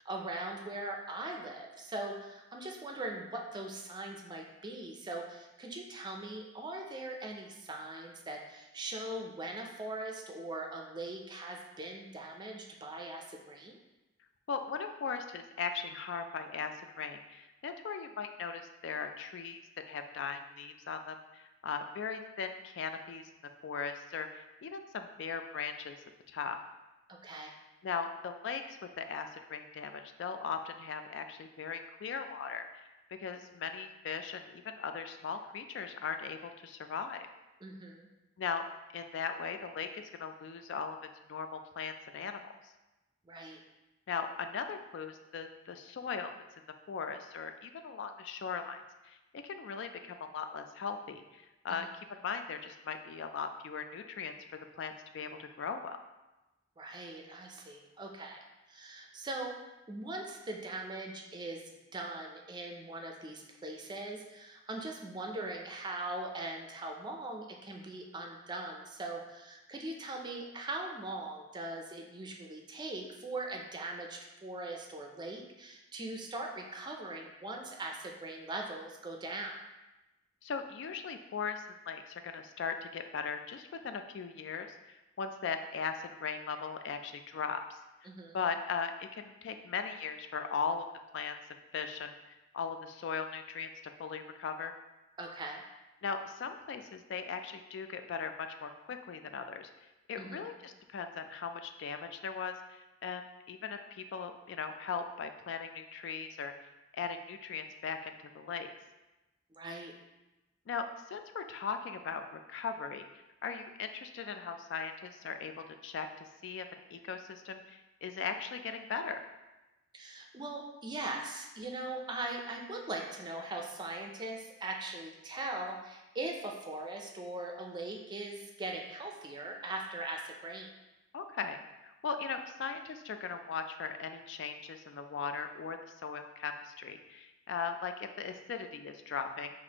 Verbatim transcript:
around where I live. So I'm just wondering what those signs might be. So could you tell me, are there any signs that show when a forest or a lake has been damaged by acid rain? Well, when a forest is actually harmed by acid rain, that's where you might notice there are trees that have dying leaves on them, uh, very thin canopies in the forests, or even some bare branches at the top. Okay. Now, the lakes with the acid rain damage, they'll often have actually very clear water because many fish and even other small creatures aren't able to survive. Mm-hmm. Now, in that way, the lake is going to lose all of its normal plants and animals. Right. Now, another clue is the, the soil that's in the forest or even along the shorelines. It can really become a lot less healthy. Uh, Mm-hmm. Keep in mind, there just might be a lot fewer nutrients for the plants to be able to grow well. Right. I see. Okay. So once the damage is done in one of these places, I'm just wondering how and how long it can be undone. So could you tell me how long does it usually take for a damaged forest or lake to start recovering once acid rain levels go down? So, usually, forests and lakes are going to start to get better just within a few years once that acid rain level actually drops. Hmm. But uh, it can take many years for all of the plants and fish and all of the soil nutrients to fully recover. Okay. Now, some places they actually do get better much more quickly than others. It really Hmm. just depends on how much damage there was, and even if people, you know, help by planting new trees or adding nutrients back into the lakes. Right. Now, since we're talking about recovery, are you interested in how scientists are able to check to see if an ecosystem is actually getting better? Well, yes. You know, I, I would like to know how scientists actually tell if a forest or a lake is getting healthier after acid rain. Okay. Well, you know, scientists are going to watch for any changes in the water or the soil chemistry, uh, like if the acidity is dropping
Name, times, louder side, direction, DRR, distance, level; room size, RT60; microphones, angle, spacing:
voice 1, 0.0-13.8 27.1-27.5 37.6-38.1 43.2-43.6 51.7-51.8 56.8-58.4 58.7-59.5 59.9-79.6 88.1-88.4 95.2-95.6 100.1-100.5 109.5-109.9 119.9-130.7, right 2 dB, 25° right, 2 dB, 0.4 m, -41 dB
voice 2, 14.5-19.6 19.9-23.2 23.6-26.0 26.3-26.6 27.8-32.6 33.2-37.3 38.4-38.6 38.9-41.0 41.3-42.5 44.1-46.3 46.9-54.3 54.8-56.0 80.4-84.7 85.2-87.8 88.3-90.9 91.1-91.4 91.7-93.7 94.0-94.7 96.0-99.7 100.1-106.5 106.9-108.7 110.7-110.9 111.1-113.0 113.4-115.5 115.8-119.2 131.1-139.5, left 6 dB, 65° left, 7 dB, 0.3 m, -38 dB
5.9 x 2.5 x 2.8 m, 1.0 s
head